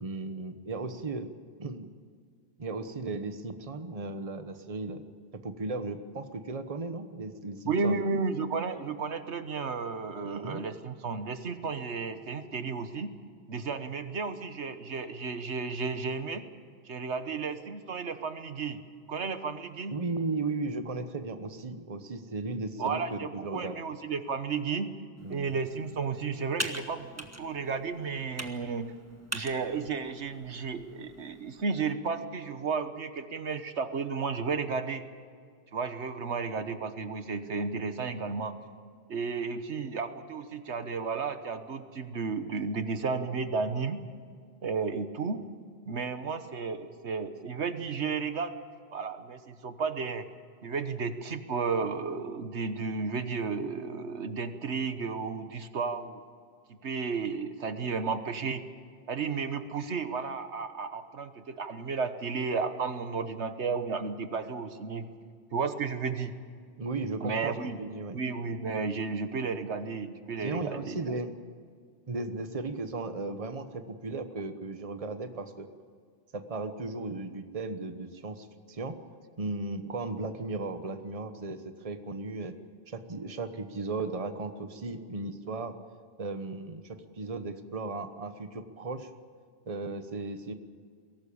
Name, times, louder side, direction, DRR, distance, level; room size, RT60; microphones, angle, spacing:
voice 1, 0.0-1.3 1.6-1.9 2.6-5.1 5.3-8.0 10.2-10.6 19.9-23.8 25.2-25.5 66.8-68.2 70.4-71.4 72.1-75.7 76.3-79.0 79.4-82.6 82.9-85.8 86.2-89.1 89.7-90.5, right 3 dB, 35° right, 9 dB, 1.2 m, -36 dB
voice 2, 7.7-13.1 13.5-16.4 16.8-18.8 19.1-20.0 22.8-24.9 25.3-28.9 29.3-35.0 35.7-38.6 39.1-44.0 44.6-45.4 45.8-48.5 48.9-50.2 50.6-56.2 56.8-58.6 59.1-65.1 65.5-66.3 67.2-67.8 68.1-71.2, right 5 dB, 75° right, 9 dB, 1.5 m, -33 dB
Computer keyboard, 25.2-31.9, right 1 dB, 15° right, 1.5 m, -43 dB
22.0 x 17.5 x 8.7 m, 2.1 s
omnidirectional pair, 1.2 m